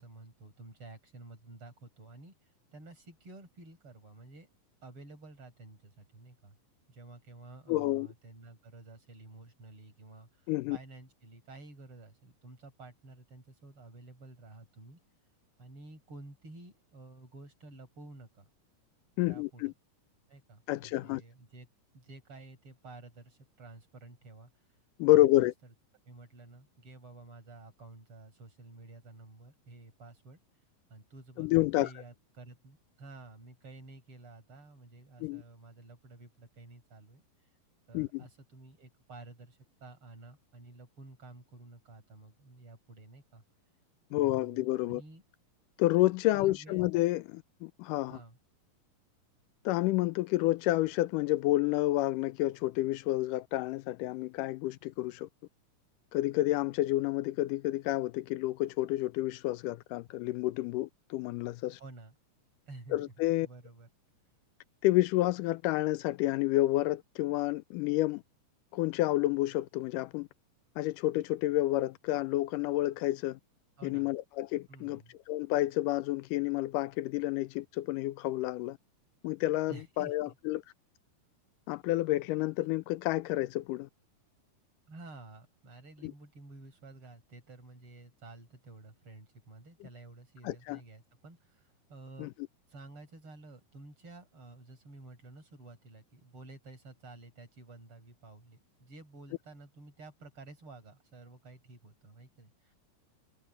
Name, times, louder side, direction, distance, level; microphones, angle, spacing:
voice 1, 0.0-4.5 4.8-6.6 6.9-15.0 15.6-18.5 19.3-19.7 20.3-21.7 21.9-24.6 25.1-25.7 26.0-30.4 30.9-37.2 37.9-43.4 44.1-45.2 46.3-46.9 48.1-48.4 61.8-62.2 62.7-63.1 63.4-63.9 73.8-74.1 74.7-75.1 79.7-80.4 84.9-92.3 92.7-102.7, right 2 dB, 40° right, 6.1 m, -51 dB
voice 2, 7.7-8.1 10.5-10.8 19.2-19.7 20.7-21.2 25.0-25.5 31.4-31.9 35.2-35.4 37.9-38.2 44.1-45.0 45.8-48.2 49.7-55.3 56.1-61.8 62.9-63.5 64.8-68.2 68.7-70.3 70.8-73.4 73.8-75.0 75.3-78.8 79.2-80.6 81.7-83.9 86.0-86.1 90.4-90.8 92.2-92.3, left 17 dB, 80° left, 2.0 m, -29 dB
omnidirectional pair, 4.0 m